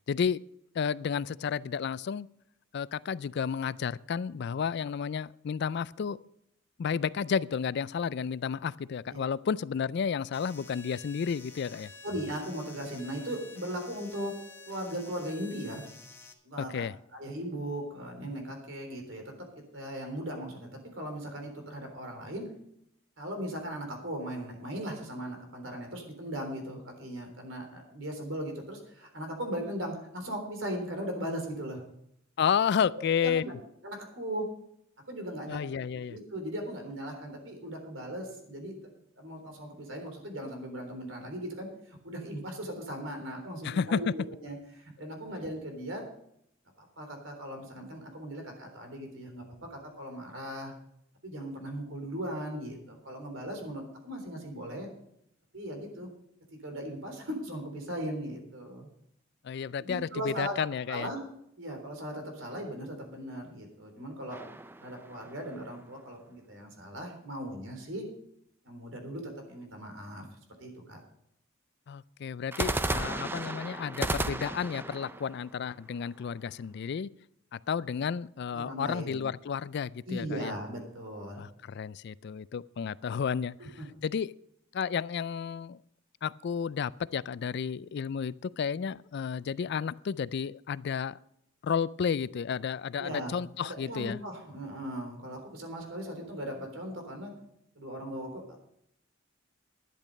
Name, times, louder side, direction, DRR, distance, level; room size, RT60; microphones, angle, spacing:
voice 1, 0.1-0.4 0.7-2.3 2.7-6.2 6.8-11.9 16.6-17.0 32.4-33.4 35.5-36.2 43.6-44.1 45.0-45.1 59.4-61.1 71.9-77.1 77.5-80.5 81.4-84.3 84.7-85.8 86.2-91.2 91.6-94.2, left 7 dB, 55° left, 19 dB, 0.3 m, -32 dB
sound 1, 10.3-16.3, left 4 dB, 10° left, 1.2 m, -50 dB
voice 2, 12.0-14.3 14.7-15.8 16.4-22.5 23.2-31.8 32.9-33.5 33.8-34.5 35.1-35.6 36.1-38.8 39.2-46.0 46.8-49.4 49.7-50.7 51.2-54.9 55.5-56.1 56.6-58.9 59.8-60.5 60.9-61.2 61.6-64.4 64.8-68.1 68.7-70.3 70.6-71.0 78.5-79.2 80.1-81.5 83.6-83.8 93.0-93.4 93.6-97.3 97.8-98.6, equal, 70° right, 3 dB, 3.7 m, -38 dB
sound 2, 64.3-65.7 72.5-76.5, right 2 dB, 10° right, 0.4 m, -34 dB
12.0 x 10.5 x 5.3 m, 0.74 s
head